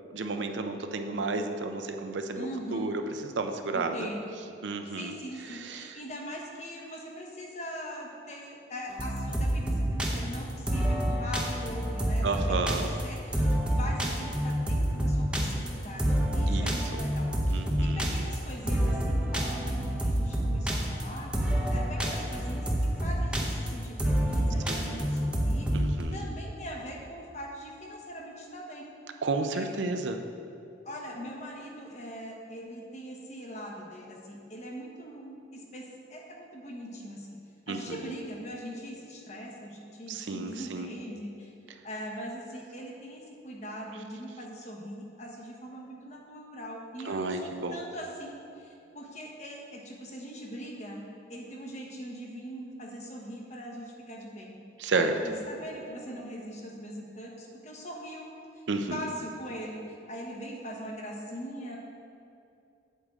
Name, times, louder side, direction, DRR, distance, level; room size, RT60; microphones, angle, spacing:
voice 1, 0.1-3.0 3.4-4.1 4.6-5.1 5.5-6.0 12.2-12.9 16.5-17.0 17.5-18.3 24.7-25.1 25.7-26.3 29.2-30.2 37.7-38.1 40.1-40.9 47.0-47.8 54.8-55.1 58.7-59.1, right 3 dB, 80° right, 6 dB, 0.6 m, -32 dB
voice 2, 2.3-2.9 3.7-4.3 4.9-13.4 13.7-28.9 29.3-29.7 30.8-37.4 37.7-41.5 41.8-54.6 55.0-58.3 58.9-61.8, equal, 40° left, -1 dB, 1.1 m, -41 dB
sound 1, 8.9-26.0, equal, 5° right, 0.7 m, -28 dB
8.3 x 7.8 x 3.6 m, 2.6 s
head